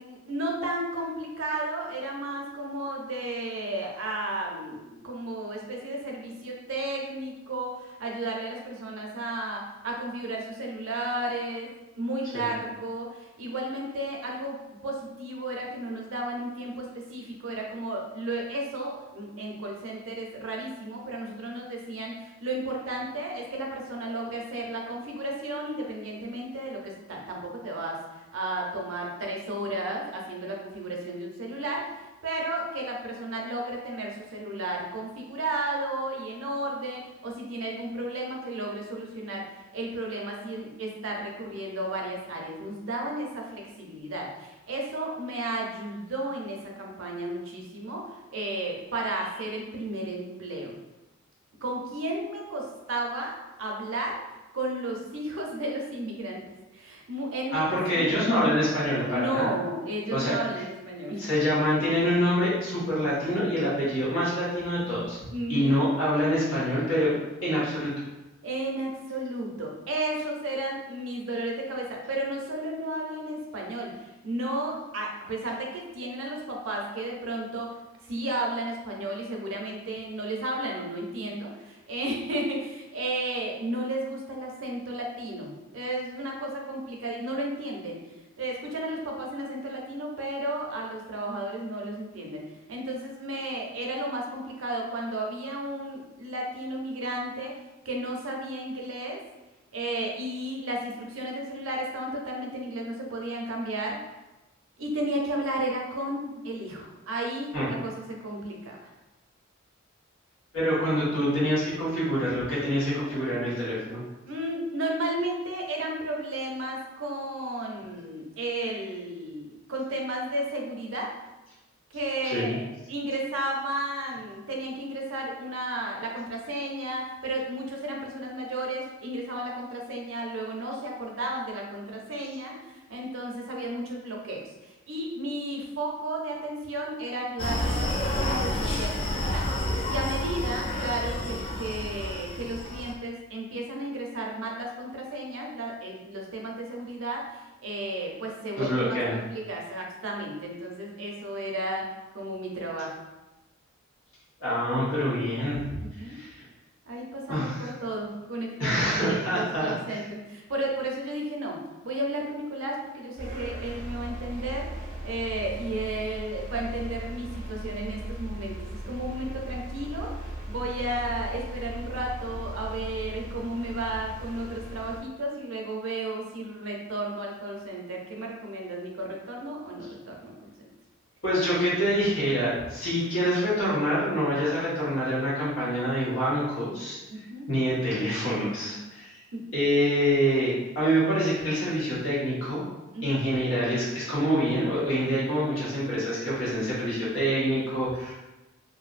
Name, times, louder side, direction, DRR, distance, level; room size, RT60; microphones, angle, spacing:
voice 1, 0.0-31.9 32.2-39.5 39.7-50.7 51.6-54.2 54.5-56.4 56.7-58.3 59.1-61.2 65.3-65.9 68.4-74.0 74.2-77.8 78.0-88.0 88.4-92.4 92.7-97.5 97.9-99.2 99.7-104.0 104.8-108.9 114.3-121.1 121.9-153.0 155.8-156.2 156.8-161.6 161.8-180.5 187.1-187.5 188.6-188.7 189.3-189.4 192.9-193.2, right 1 dB, 85° right, 0 dB, 0.6 m, -33 dB
voice 2, 57.5-59.5 60.1-60.4 61.2-65.2 65.5-67.1 67.4-67.9 107.5-107.6 110.5-114.0 122.2-122.6 148.6-149.2 154.4-156.4 157.3-157.7 158.6-160.0 181.2-187.0 187.5-189.2 189.5-192.6 193.0-198.1, equal, 80° left, -8 dB, 1.3 m, -26 dB
Screaming, 137.4-142.9, left 1 dB, 30° left, 0.3 m, -29 dB
sound 1, 163.2-175.0, right 1 dB, 40° right, 0.5 m, -38 dB
2.6 x 2.5 x 2.4 m, 1.0 s
head